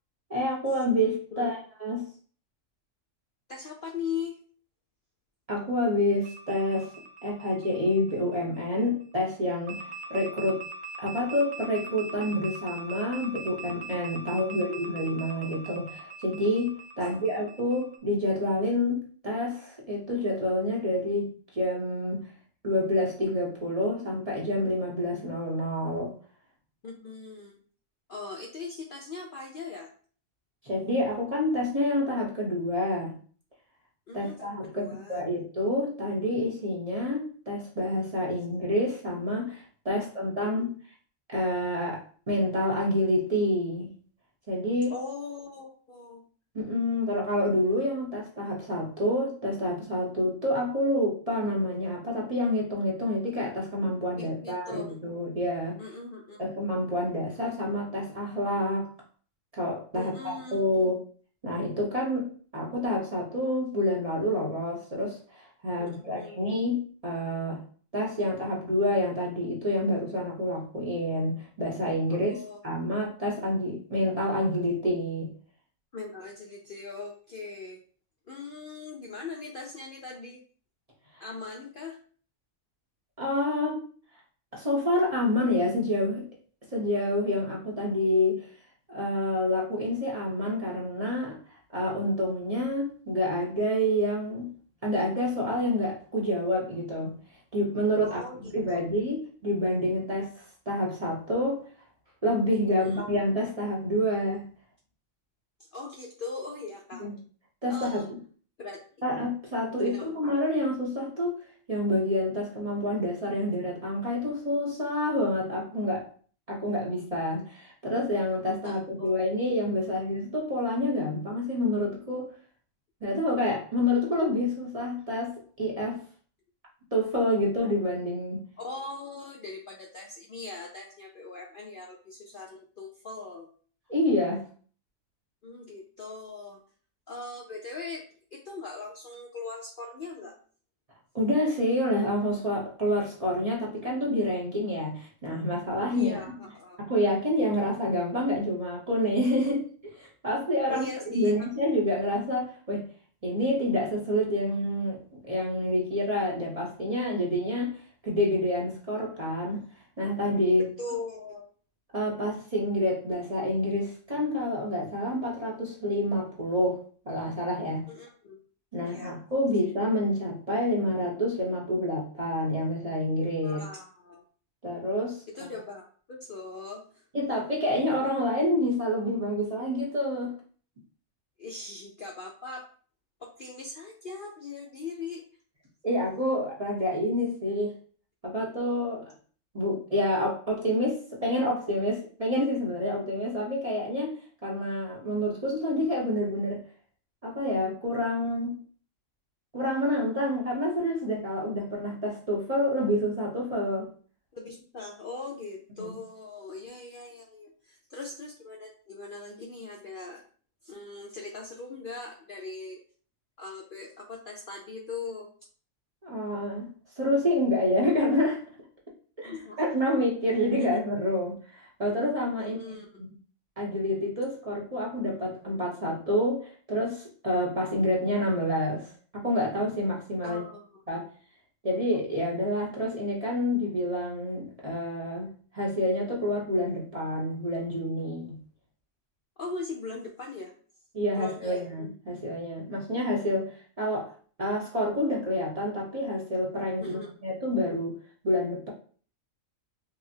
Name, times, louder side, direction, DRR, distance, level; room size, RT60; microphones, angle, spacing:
voice 1, 0.3-2.0 5.5-6.9 7.2-10.6 11.0-22.3 22.6-26.1 30.6-33.2 34.1-40.7 41.3-42.0 42.3-43.9 44.5-44.9 46.5-55.8 56.4-58.9 59.5-61.0 61.4-67.6 67.9-72.4 72.6-75.3 83.2-83.8 84.5-86.3 86.7-88.5 88.9-91.4 91.7-94.5 94.8-97.2 97.5-98.2 98.5-100.3 100.7-101.6 102.2-104.4 107.0-107.1 107.6-108.2 109.0-111.4 111.7-116.1 116.5-122.3 123.0-126.0 126.9-128.5 133.9-134.4 141.1-146.2 146.8-149.6 150.0-152.9 153.2-157.7 158.0-159.6 160.0-160.7 161.9-166.8 167.1-167.9 168.7-173.6 174.6-175.2 177.1-180.3 185.8-187.7 188.2-189.1 189.5-196.6 197.2-198.6 199.5-203.9 205.8-205.9 216.0-216.7 217.0-218.4 219.2-222.6 223.6-230.4 230.9-231.0 231.6-235.3 235.5-238.4 240.9-244.1 244.4-248.0 248.2-248.7, left 1 dB, 35° right, -3 dB, 0.7 m, -28 dB
voice 2, 3.5-4.4 14.3-14.8 17.0-17.2 26.8-27.6 28.1-29.9 34.1-35.2 39.9-40.0 40.4-40.6 44.9-46.2 54.4-55.0 55.8-56.6 59.9-60.9 65.8-66.4 72.1-72.6 75.9-77.8 78.3-80.4 81.2-82.0 98.0-98.9 102.8-103.1 105.6-107.0 107.7-108.1 108.6-108.8 109.9-110.1 118.6-119.1 128.6-133.5 135.4-136.6 137.1-138.0 138.3-140.3 145.9-146.8 150.7-151.3 160.8-161.5 167.9-168.4 168.8-169.1 173.4-174.2 175.3-177.0 181.4-182.6 183.2-185.3 204.3-210.2 210.6-212.8 213.4-215.3 219.2-219.6 222.4-223.0 230.2-230.8 239.4-240.5 241.2-241.6 246.8-247.1, left 4 dB, 60° left, -1 dB, 0.6 m, -40 dB
sound 1, 6.2-8.8 9.7-18.0, right 3 dB, 75° right, 1.0 m, -42 dB
5.5 x 2.0 x 2.7 m, 0.43 s
omnidirectional pair, 1.4 m